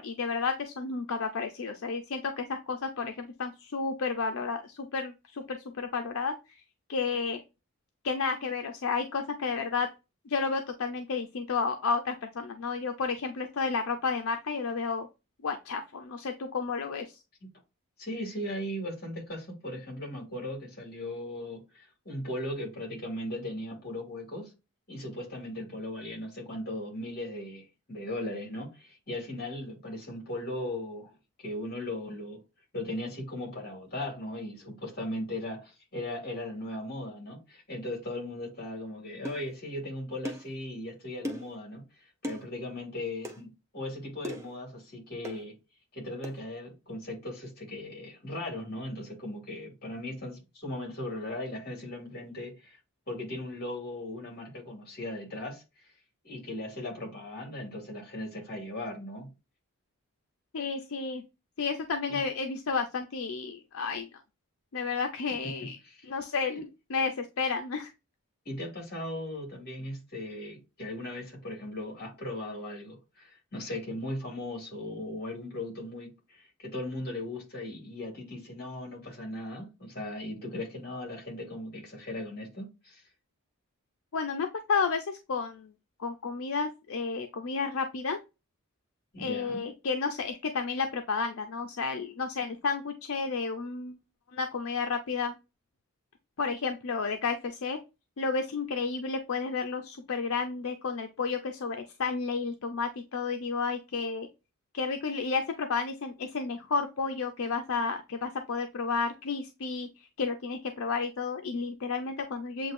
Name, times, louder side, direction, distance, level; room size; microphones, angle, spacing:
voice 1, 0.0-6.6 6.9-7.4 8.0-9.9 10.3-15.1 15.4-17.2 60.5-61.2 61.6-64.2 64.7-65.8 66.0-67.9 84.1-85.7 86.0-88.2 89.2-94.0 94.3-95.4 96.4-97.8 98.2-104.3 104.7-112.7, left 4 dB, 75° left, 0.5 m, -32 dB
voice 2, 18.0-24.5 24.9-31.1 31.4-32.4 32.7-45.5 45.9-52.8 53.1-55.9 56.2-59.3 62.1-62.2 65.4-66.1 68.5-83.0 89.1-89.6, left 1 dB, 45° left, 2.4 m, -38 dB
sound 1, 39.2-39.4 40.2-40.5 41.2-41.5 42.2-42.4 43.2-43.4 44.2-44.6 45.2-45.4 46.2-46.4, left 1 dB, 15° right, 0.6 m, -37 dB
7.8 x 2.6 x 2.5 m
head